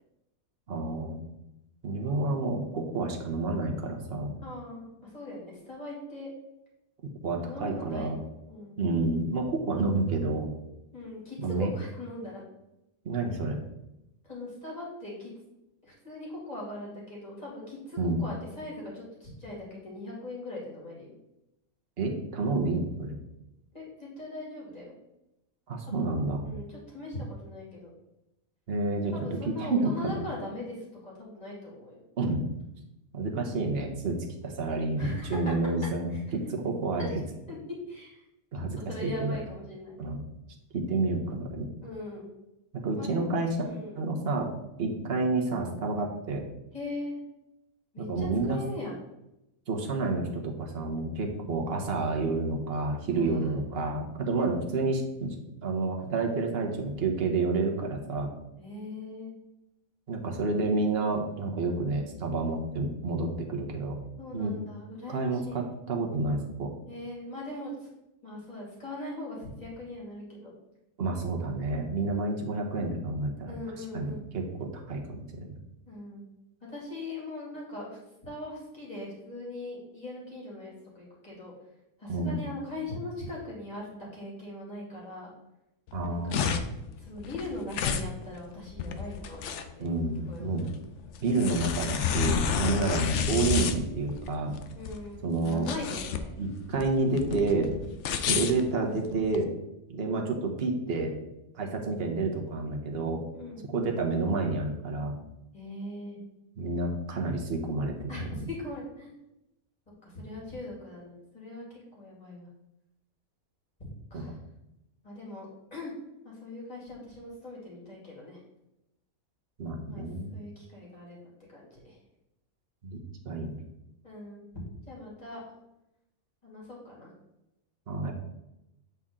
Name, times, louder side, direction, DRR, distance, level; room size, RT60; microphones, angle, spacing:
voice 1, 0.7-1.2 1.8-4.3 7.2-8.2 8.8-10.5 11.4-11.7 13.0-13.6 18.0-18.2 22.0-23.2 25.7-26.4 28.7-29.1 29.4-30.1 32.2-32.4 33.1-34.2 34.4-36.1 36.5-37.2 38.5-38.7 39.0-39.4 40.0-40.2 40.7-41.7 42.7-43.7 44.0-44.5 44.8-46.4 48.0-48.6 49.7-55.3 55.6-58.3 60.1-64.0 64.3-64.5 65.1-66.7 71.0-73.5 73.9-75.5 82.1-82.4 85.9-86.6 89.8-90.7 91.2-94.6 95.2-95.7 96.4-97.7 98.3-99.5 99.9-101.1 101.5-103.2 103.7-105.2 106.6-108.1 114.1-114.3 119.6-120.4 122.8-123.0 123.2-123.5 127.9-128.1, right 3 dB, 45° right, 2 dB, 1.2 m, -29 dB
voice 2, 4.4-6.3 7.4-8.2 8.5-8.8 10.9-12.4 14.2-15.3 15.8-21.1 23.7-24.9 25.9-26.1 26.4-27.9 29.1-32.0 35.0-35.4 36.1-36.2 37.0-37.1 37.5-37.6 37.9-38.2 38.5-40.0 41.8-42.3 42.9-43.3 43.6-44.0 46.7-47.2 47.9-49.0 53.0-53.6 58.6-59.3 64.2-65.6 66.9-67.9 68.2-70.5 73.5-74.2 75.9-76.2 76.6-81.5 82.0-85.3 86.1-86.4 87.0-89.9 90.3-90.7 94.7-96.3 103.3-103.7 105.5-106.2 108.1-109.1 110.0-112.5 114.1-114.4 115.0-115.9 116.2-118.4 119.9-120.0 120.3-121.2 121.5-122.0 124.0-124.4 124.9-125.4 126.4-127.1, left 1 dB, 25° left, -5 dB, 2.5 m, -40 dB
sound 1, 85.9-99.4, left 7 dB, 65° left, 0.8 m, -31 dB
8.0 x 4.3 x 3.7 m, 0.88 s
omnidirectional pair, 1.5 m